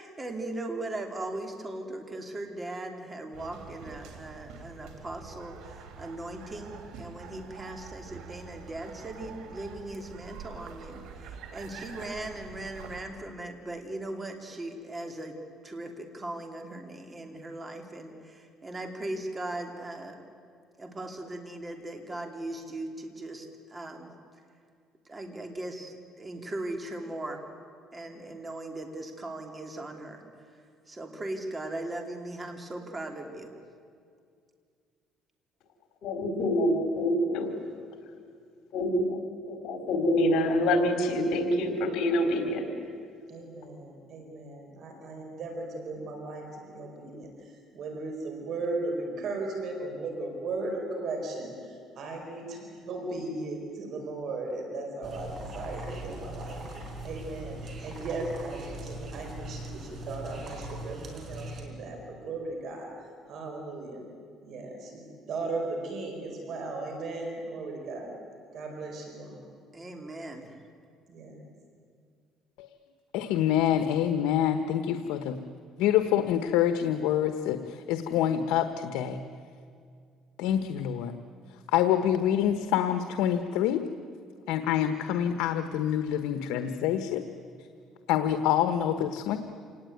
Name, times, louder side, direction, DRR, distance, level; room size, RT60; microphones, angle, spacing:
voice 1, 0.0-15.4 15.6-20.2 20.8-24.1 25.0-27.4 27.9-30.2 30.5-33.5 69.7-70.6, right 1 dB, 20° right, 4 dB, 2.9 m, -39 dB
sound 1, 3.3-13.0, right 6 dB, 80° right, 3.2 m, -46 dB
voice 2, 36.0-37.5 37.9-38.2 38.7-39.2 39.5-43.1, left 1 dB, 70° left, 5 dB, 4.4 m, -26 dB
voice 3, 43.3-62.9 63.3-64.0 64.4-68.1 68.5-69.4 71.1-71.5, right 2 dB, 55° right, 2 dB, 5.1 m, -37 dB
sound 2, 55.0-61.6, right 1 dB, 40° right, 4.8 m, -40 dB
voice 4, 73.1-75.4 75.8-79.2 80.4-81.2 81.7-83.8 84.5-87.2 88.1-89.4, left 10 dB, 90° left, 8 dB, 1.2 m, -26 dB
27.5 x 19.0 x 9.3 m, 2.2 s
cardioid pair, 125°, 0 cm